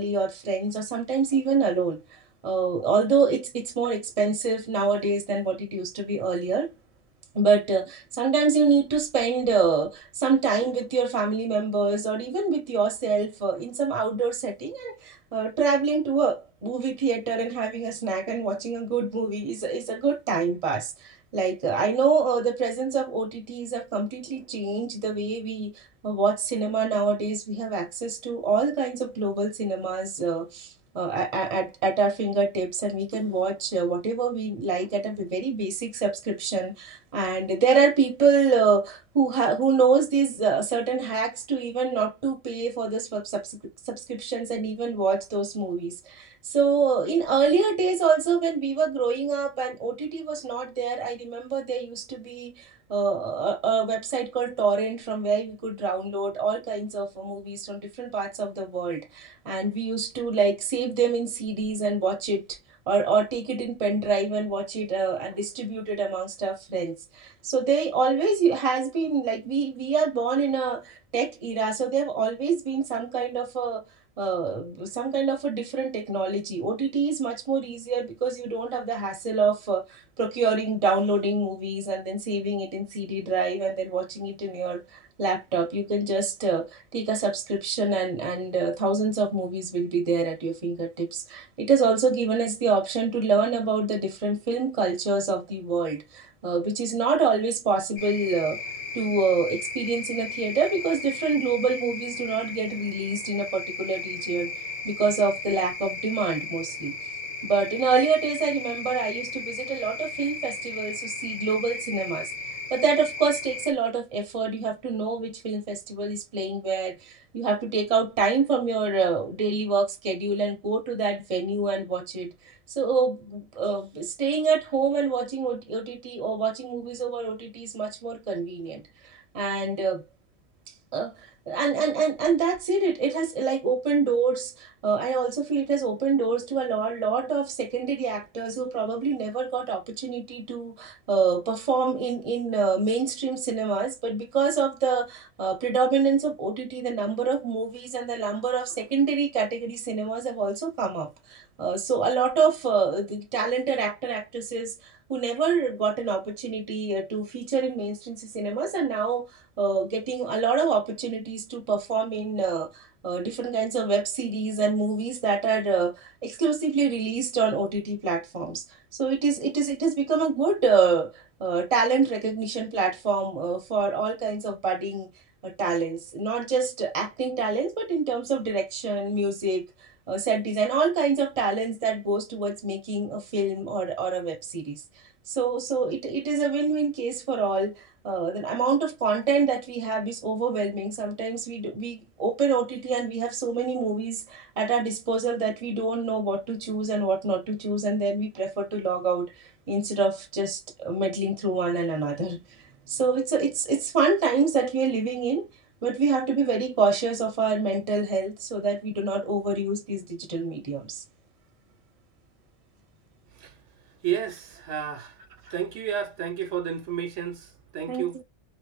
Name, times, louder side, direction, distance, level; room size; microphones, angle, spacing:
voice 1, 0.0-2.0 2.4-6.7 7.3-43.6 43.9-62.6 62.9-73.8 74.2-98.6 98.9-104.5 104.8-106.9 107.4-112.3 112.7-130.0 130.9-154.7 155.1-159.3 159.6-168.6 168.9-175.1 175.4-179.6 180.1-184.8 185.3-202.4 202.9-205.5 205.8-211.0 215.5-215.6 217.9-218.2, right 4 dB, 35° right, 0.7 m, -26 dB
sound 1, 98.0-113.7, left 4 dB, 80° left, 1.4 m, -35 dB
voice 2, 214.0-215.2 215.5-218.2, right 9 dB, 70° right, 0.9 m, -31 dB
3.0 x 2.8 x 3.1 m
omnidirectional pair, 1.3 m